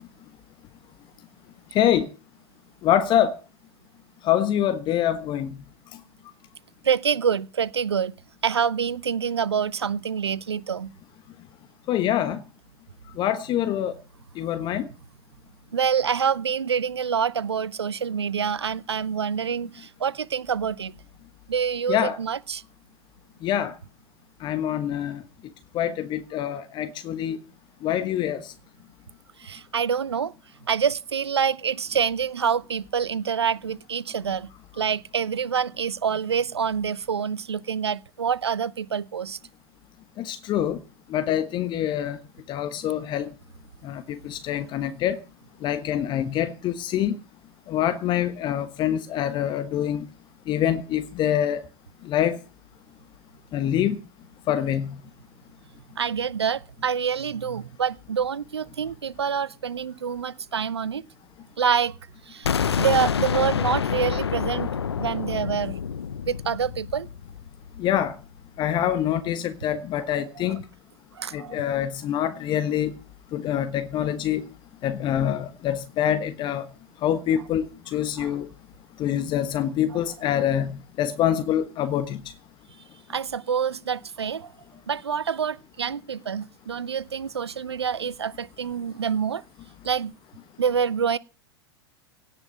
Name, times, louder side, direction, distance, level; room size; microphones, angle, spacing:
voice 1, 1.7-2.1 2.8-3.3 4.2-5.6 11.9-12.4 13.2-13.9 14.4-14.9 21.9-22.2 23.4-23.7 24.4-25.2 25.7-27.4 27.8-28.5 40.2-40.8 41.1-42.2 42.5-43.3 43.8-45.2 45.6-47.1 47.7-50.1 50.5-51.6 52.0-52.4 53.5-54.0 54.5-55.0 67.8-68.1 68.6-70.6 71.3-72.9 73.3-74.4 74.8-76.7 77.0-78.5 79.0-82.2, left 10 dB, 35° left, 1.3 m, -25 dB
voice 2, 6.8-8.1 8.4-10.9 15.7-20.9 21.5-22.6 29.4-30.3 30.7-34.5 34.8-39.4 56.0-61.0 61.6-62.0 62.3-65.8 66.3-67.1 70.0-70.1 71.1-71.6 78.2-78.4 83.1-84.5 84.9-89.4 89.8-90.1 90.6-91.2, right 7 dB, 75° right, 0.7 m, -26 dB
sound 1, 62.4-68.2, left 7 dB, 75° left, 0.7 m, -27 dB
17.5 x 5.9 x 9.3 m
figure-of-eight pair, 90°, 14 cm